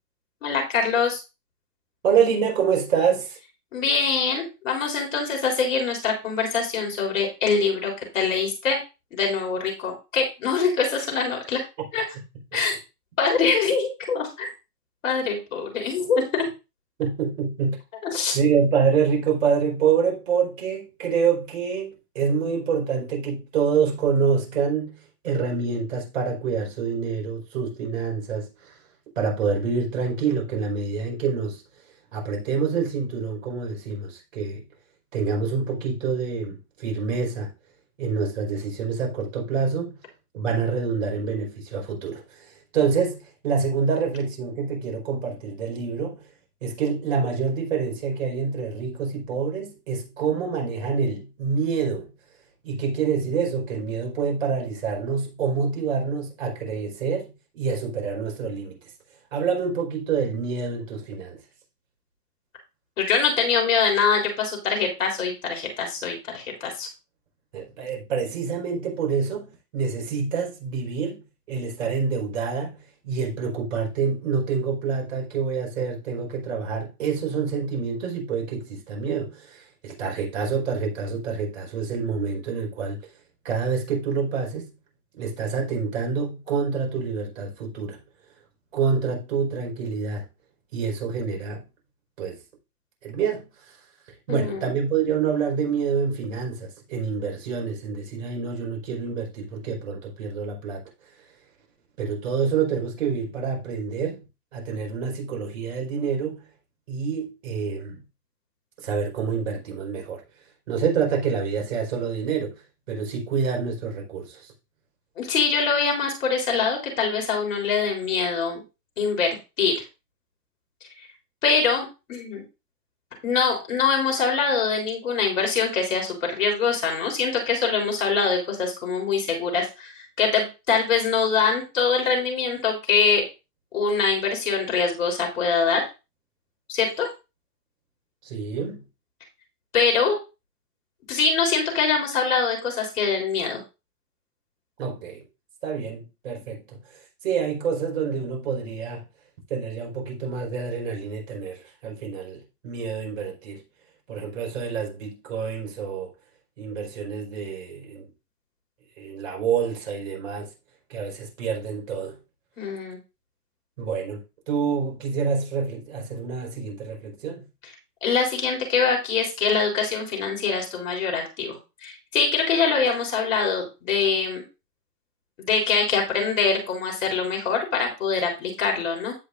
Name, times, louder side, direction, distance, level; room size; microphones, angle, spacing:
voice 1, 0.4-1.2 3.7-8.8 9.1-11.6 11.9-12.0 12.5-12.8 13.2-14.5 15.0-16.4 18.0-18.4 63.0-66.9 94.3-94.7 115.2-118.6 119.0-119.8 121.0-121.1 121.4-122.4 123.2-133.2 133.7-135.8 136.7-137.1 139.7-140.2 141.1-143.6 162.6-163.0 168.0-174.4 175.4-179.1, left 5 dB, 50° left, 3.8 m, -24 dB
voice 2, 2.0-3.4 17.0-17.8 18.3-25.0 25.2-28.7 29.1-31.6 32.1-34.6 35.1-37.5 38.0-40.0 40.3-46.2 46.6-52.1 52.6-58.8 59.3-61.4 67.5-71.2 71.5-72.8 73.0-83.0 83.4-84.7 85.2-88.0 88.7-90.3 90.7-91.7 92.2-92.4 93.0-93.5 94.3-100.8 102.0-104.2 104.5-106.4 106.9-108.0 108.8-110.2 110.7-112.5 112.9-114.5 138.2-138.8 144.8-145.2 145.6-146.8 147.2-149.0 149.5-153.6 154.1-156.1 156.6-158.1 159.0-160.5 160.9-162.2 163.8-167.4, right 6 dB, 50° right, 4.8 m, -27 dB
15.5 x 5.6 x 2.5 m
hypercardioid pair, 150°, 48 cm